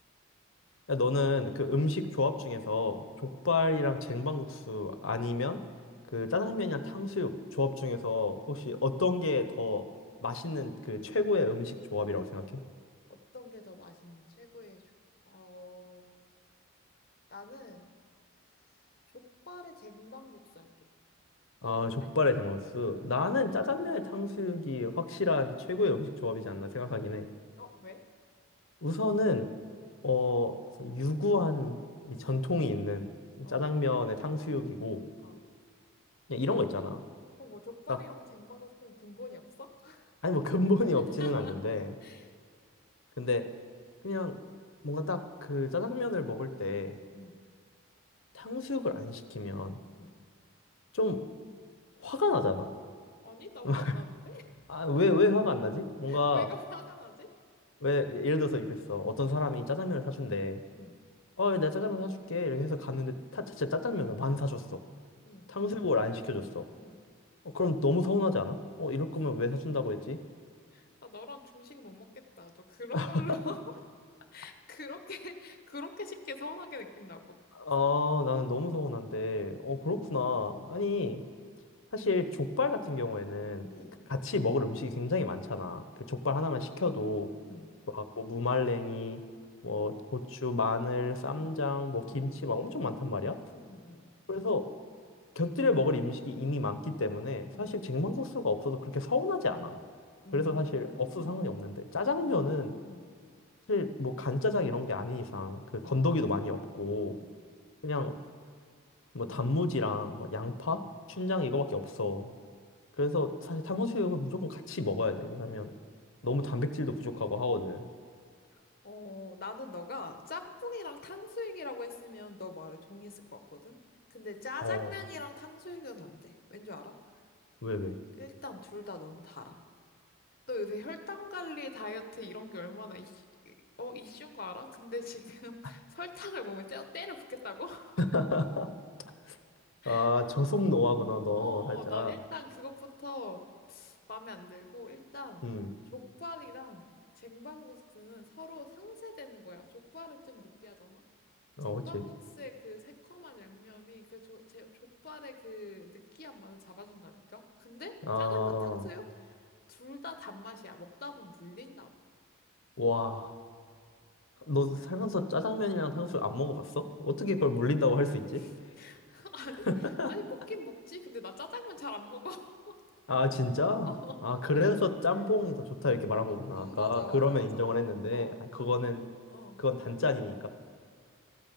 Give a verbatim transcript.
야, 너는 그 음식 조합 중에서 족발이랑 쟁반국수 아니면 그 짜장면이랑 탕수육 조합 중에서 혹시 어떤 게 더 맛있는 그 최고의 음식 조합이라고 생각해? 어떤 게 더 맛있는 최고의 족? 어, 나는 족발에 쟁반국수 할게. 아, 족발에 쟁반국수. 나는 짜장면에 탕수육이 확실한 최고의 음식 조합이지 않나 생각하긴 해. 어, 왜? 우선은 어 유구한 이 전통이 있는 어, 짜장면의 탕수육이고 어. 그냥 이런 거 있잖아. 어, 뭐 족발이랑 딱 쟁반국수는 근본이 없어? 아니 뭐 근본이 없지는 않는데 근데 그냥 뭔가 딱 그 짜장면을 먹을 때 응, 탕수육을 안 시키면 응. 좀 화가 나잖아. 아니, 나 왜 안 나는데? 아, 왜, 왜 화가 안 나지? 내가 뭔가 화가 나지? 왜 예를 들어서 이랬어. 어떤 사람이 짜장면을 사준대. 응, 어, 내가 짜장면 사줄게. 이렇게 해서 갔는데 타, 진짜 짜장면을만 사줬어. 응, 탕수육을 안 시켜줬어. 응. 어, 그럼 너무 서운하지 않아? 어, 이럴 거면 왜 사준다고 했지? 아, 너랑 중식 못 먹겠다. 너 그런 걸로 그렇게 그렇게 쉽게 서운하게 느낀다고? 아, 나는 너무 서운한데. 어, 그렇구나. 아니, 사실 족발 같은 경우에는 그 같이 먹을 음식이 굉장히 많잖아. 그 족발 하나만 시켜도 응, 막 뭐 무말랭이, 뭐 고추, 마늘, 쌈장, 뭐 김치 막 엄청 많단 말이야. 응, 응. 그래서 곁들여 먹을 음식이 이미 많기 때문에 사실 쟁반국수가 없어도 그렇게 서운하지 않아. 그래서 사실 음, 없어도 상관이 없는데 짜장면은 사실 뭐 간짜장 이런 게 아닌 이상 그 건더기도 많이 없고 그냥 뭐 단무지랑 뭐 양파, 춘장 이거밖에 없어. 그래서 사실 탕수육은 무조건 같이 먹어야 돼. 왜냐면 너무 단백질도 부족하고 하거든. 어, 나는 너가 짬뽕이랑 탕수육이라고 했으면 너 말을 동의했을 것 같거든? 근데 어, 짜장면이랑 탕수육은 안 돼. 왠 줄 알아? 왜 왜? 일단 둘 다 너무 달아. 너 요새 혈당 관리 다이어트 이런 게 얼마나 이슈, 어, 이슈인 거 알아? 근데 지금 설탕을 먹으면 때, 때려 붓겠다고? 아, 저속노화구나 너 어, 난 살짝. 일단 그것부터 마음에 안 들고, 일단 음. 족발이랑 쟁반국수는 서로 상쇄되는 거야. 족발은 좀 느끼하잖아. 어, 그치. 쟁반국수의 그 새콤한 양념이 그 조, 제, 족발의 그 느끼한 맛을 잡아준다니까? 근데 짜장면 아, 탕수육? 둘 다 단맛이야. 먹다 보면 물린다고. 와. 너 살면서 짜장면이랑 탕수육 안 먹어봤어? 어떻게 그걸 물린다고 할 수 있지? 아니, 먹긴 먹지. 근데 나 짜장면 잘 안 먹어. 아, 진짜? 아, 그래서 짬뽕이 더 좋다 이렇게 말한 거구나. 어, 맞아, 아까 맞아, 그러면 맞아. 인정을 했는데, 아, 어, 그거는, 어. 그건 단짠이니까.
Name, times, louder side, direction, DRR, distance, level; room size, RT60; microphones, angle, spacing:
voice 1, 0.9-5.6 6.1-9.8 10.2-12.6 21.6-27.3 28.8-29.5 30.0-33.1 33.4-35.0 36.3-37.0 37.9-38.0 40.2-41.9 43.2-43.5 44.0-44.4 44.8-47.0 48.3-49.8 50.9-51.2 52.0-52.7 53.6-53.9 54.7-56.5 57.8-60.6 61.4-64.8 65.5-66.6 67.4-70.2 72.9-73.2 77.5-81.2 81.9-83.7 84.1-87.3 87.9-89.2 89.6-93.4 94.3-94.7 95.4-99.8 100.3-102.7 103.7-107.2 107.8-108.1 109.1-110.8 111.1-112.3 113.0-115.7 116.2-117.9 124.6-124.9 127.6-128.0 138.0-138.7 139.8-142.1 145.4-145.7 151.6-152.0 158.1-158.9 162.8-163.3 164.5-168.4 169.7-170.1 173.1-173.9 174.2-179.0 179.6-180.5, left 3 dB, 75° left, 10 dB, 1.0 m, -30 dB
voice 2, 13.1-14.8 15.3-16.2 17.3-17.9 19.1-20.7 21.6-22.1 23.0-23.2 27.6-28.0 33.4-33.7 35.2-35.4 37.4-40.1 41.2-41.6 42.0-42.3 47.1-47.4 49.9-50.1 53.2-54.5 56.1-57.3 60.7-60.9 65.2-65.5 66.8-67.0 70.7-73.6 74.3-77.2 83.7-84.0 87.4-87.7 89.7-89.9 92.0-92.2 93.5-94.1 97.5-97.8 100.2-101.5 102.2-102.4 102.8-103.0 105.7-105.9 107.1-107.3 110.4-110.6 118.8-123.8 124.1-126.9 128.2-129.6 130.5-133.2 133.8-138.0 139.8-140.1 140.6-140.7 141.3-145.4 145.8-151.0 151.6-159.3 159.7-161.9 168.4-168.5 168.7-169.7 170.1-172.8 173.8-174.2 176.3-177.7 178.0-178.8 179.3-179.6, left 3 dB, 45° left, 7 dB, 1.1 m, -44 dB
14.0 x 9.1 x 7.5 m, 2.1 s
head